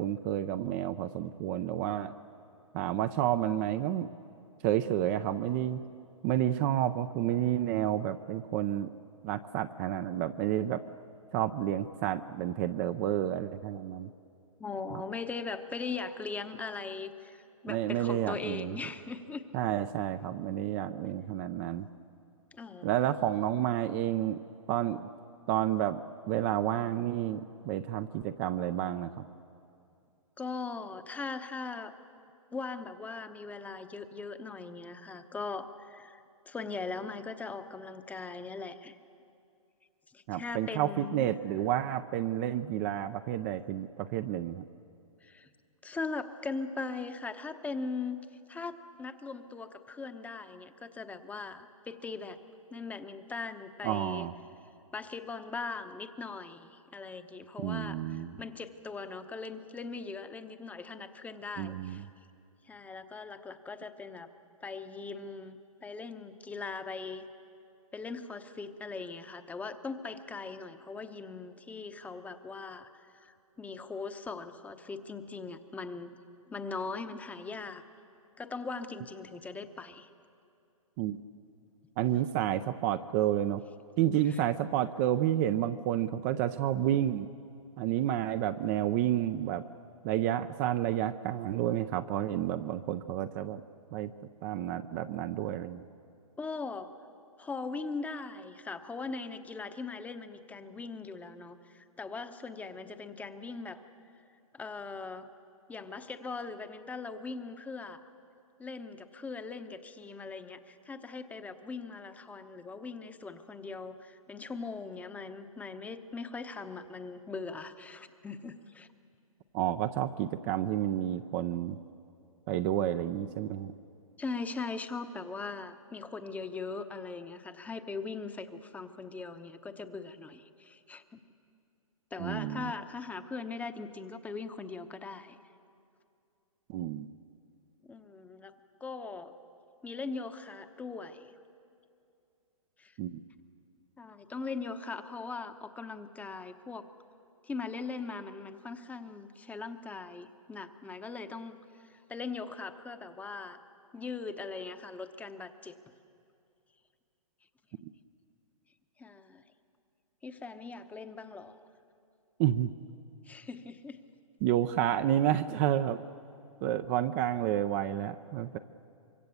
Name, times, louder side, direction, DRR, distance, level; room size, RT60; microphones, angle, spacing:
voice 1, 0.0-2.1 2.7-4.1 4.6-5.8 6.2-8.9 9.2-10.8 11.3-14.1 14.9-15.0 17.7-18.8 19.5-21.9 22.8-24.4 24.7-25.1 25.5-26.0 26.3-29.2 40.3-44.7 53.8-54.3 57.6-58.4 61.6-62.0 81.0-81.2 82.0-83.6 84.0-87.3 87.8-89.6 90.0-93.6 93.9-94.1 94.4-95.8 119.5-121.8 122.5-123.7 132.2-132.7 136.7-137.1 143.0-143.2 157.8-157.9 162.4-162.7 164.4-166.0 166.6-168.6, right 12 dB, 30° right, 9 dB, 0.6 m, -30 dB
voice 2, 14.6-19.4 22.5-22.9 30.4-32.0 32.5-39.0 40.1-41.3 45.2-45.5 45.8-48.2 48.5-52.4 52.7-54.3 54.9-62.0 62.6-64.3 64.6-67.2 67.9-76.2 76.5-77.8 78.4-80.1 84.3-84.4 96.4-96.9 97.4-103.8 104.5-105.3 105.7-108.0 108.6-118.9 124.2-131.2 132.1-135.4 137.8-138.5 138.8-139.3 139.8-141.3 142.8-142.9 144.0-146.8 147.4-151.6 151.8-153.6 153.9-155.8 159.0-159.4 160.2-161.6 163.3-164.0, left 4 dB, 10° left, 9 dB, 0.9 m, -40 dB
25.0 x 23.5 x 7.1 m, 2.5 s
hypercardioid pair, 130°, 18 cm